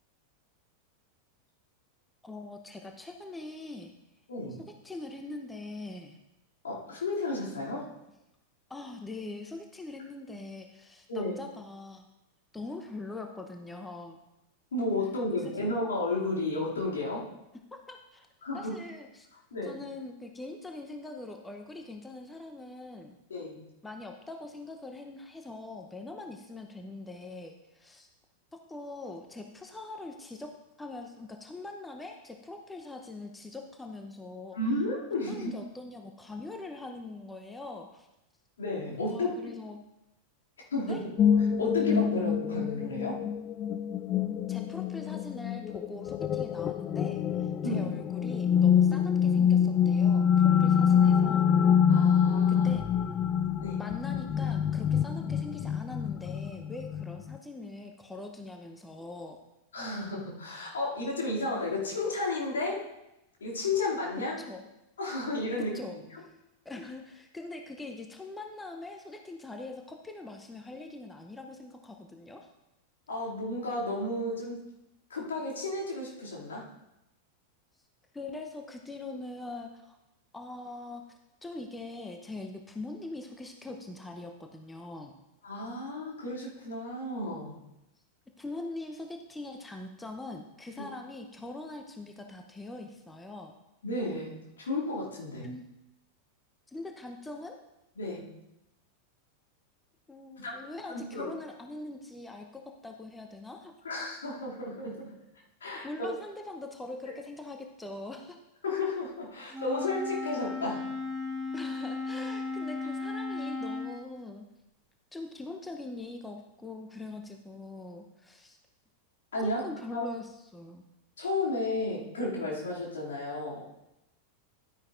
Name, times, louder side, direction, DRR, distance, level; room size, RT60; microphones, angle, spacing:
voice 1, 2.2-3.9 4.6-6.2 8.7-12.1 12.5-14.2 15.3-15.6 17.7-18.3 18.5-19.3 19.6-23.2 23.8-28.1 28.7-30.5 30.8-34.6 35.3-38.1 39.1-39.8 40.9-41.0 44.5-51.5 52.5-52.9 53.7-59.4 64.4-64.7 65.7-66.4 66.6-72.5 78.1-80.0 80.3-85.1 88.4-93.5 95.4-95.6 96.7-97.6 100.1-103.7 105.6-108.4 111.5-114.5 115.1-118.6 119.4-120.9, left 2 dB, 10° left, 3 dB, 0.8 m, -42 dB
voice 2, 6.6-7.9 11.1-11.4 14.7-17.3 18.4-18.8 19.5-19.8 23.3-23.6 34.5-35.5 38.6-39.6 40.7-41.0 41.6-43.2 47.6-47.9 51.9-52.7 53.6-53.8 59.7-62.9 63.4-64.4 65.0-65.8 73.1-74.6 75.1-76.7 85.4-87.6 93.8-95.5 98.0-98.3 100.4-100.6 101.1-101.3 103.8-105.1 105.6-106.1 108.6-110.9 119.3-119.7 119.9-120.1 121.2-123.7, left 2 dB, 65° left, -4 dB, 2.5 m, -32 dB
sound 1, 41.2-57.4, left 8 dB, 30° left, 0.3 m, -26 dB
Wind instrument woodwind instrument, 109.5-114.0, left 3 dB, 10° right, 1.5 m, -35 dB
11.5 x 9.6 x 2.5 m, 0.91 s
figure-of-eight pair, 90°, 0 cm